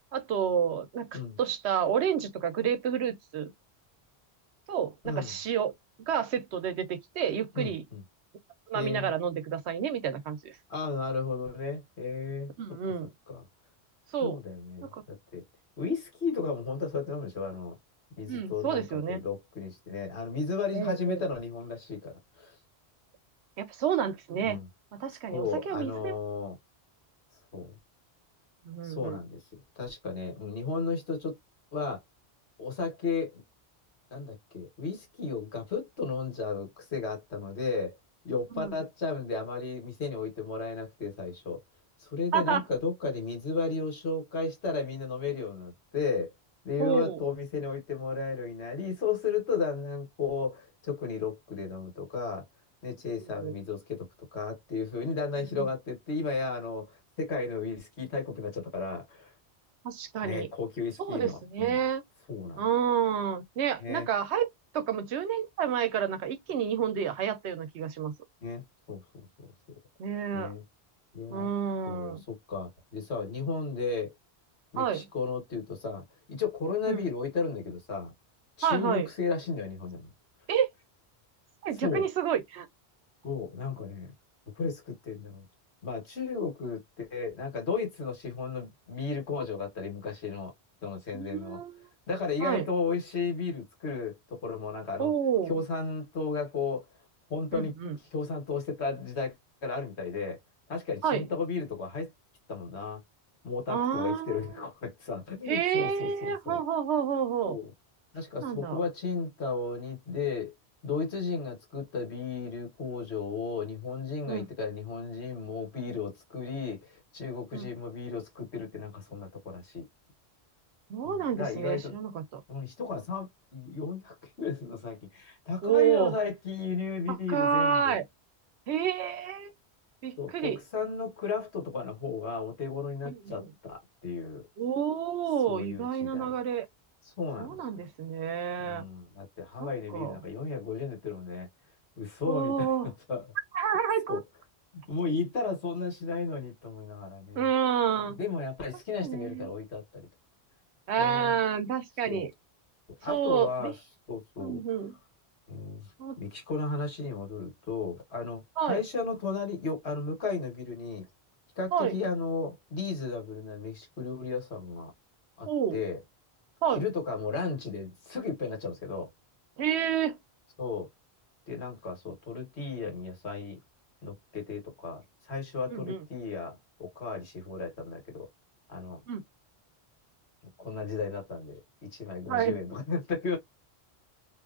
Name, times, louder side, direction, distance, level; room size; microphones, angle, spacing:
voice 1, 0.1-3.5 4.7-5.7 6.0-7.8 8.7-10.5 12.6-13.1 14.1-14.3 14.8-15.0 18.3-19.2 20.7-21.2 23.6-24.6 24.9-26.2 28.6-29.2 38.5-38.7 42.3-42.6 46.8-47.2 53.4-53.5 55.5-55.7 59.8-60.5 61.0-62.0 62.6-64.5 64.7-68.1 70.0-70.5 71.3-72.2 74.8-75.0 76.9-77.1 78.6-79.1 80.5-80.7 81.6-82.7 91.1-91.8 92.4-92.7 95.0-95.5 97.5-98.0 101.0-101.2 103.7-104.4 105.5-107.6 108.4-108.8 114.3-114.4 117.5-117.7 120.9-122.2 125.6-126.1 127.1-128.0 128.7-129.5 130.0-130.6 133.1-133.5 134.6-136.7 137.4-138.8 139.6-140.2 142.3-142.9 143.5-144.2 147.4-148.2 149.0-149.5 150.9-152.3 153.1-153.7 154.4-154.9 156.0-156.2 158.6-158.8 161.7-161.9 165.5-165.8 166.6-166.8 169.6-170.2 175.7-176.0 179.1-179.2 182.3-182.6, right 8 dB, 90° right, 1.0 m, -29 dB
voice 2, 5.0-5.4 7.5-8.0 8.7-9.1 10.7-12.5 12.9-13.0 13.3-13.4 14.2-15.4 15.8-17.8 18.2-22.6 24.4-24.7 25.3-26.6 27.5-27.8 28.8-29.4 29.8-31.3 31.7-32.0 32.6-33.4 34.1-38.0 38.2-41.6 42.0-46.3 46.7-52.5 52.8-54.1 54.3-59.3 60.2-61.8 62.3-62.6 63.8-64.1 68.4-69.0 70.3-70.6 71.1-71.5 71.9-74.1 74.7-78.1 78.6-80.1 81.8-82.1 83.2-84.1 84.6-85.5 85.8-90.5 90.8-91.6 92.1-95.1 95.5-96.9 97.3-97.7 98.1-99.3 99.6-100.4 100.7-102.1 102.5-103.0 103.4-106.6 107.4-107.7 108.1-110.5 110.8-119.9 121.0-122.0 122.5-128.0 130.2-134.5 135.5-136.3 137.2-137.6 138.6-141.5 142.0-143.3 144.1-144.2 144.7-147.5 148.2-150.0 151.0-151.4 152.0-152.3 153.0-153.7 154.1-154.6 155.5-155.9 156.2-161.0 161.6-164.9 165.4-166.0 166.8-169.1 170.6-170.9 171.5-173.6 174.0-175.0 175.3-178.3 178.7-179.0 180.6-181.6 181.9-183.4, left 4 dB, 85° left, 1.6 m, -34 dB
3.0 x 2.3 x 2.4 m
omnidirectional pair, 1.1 m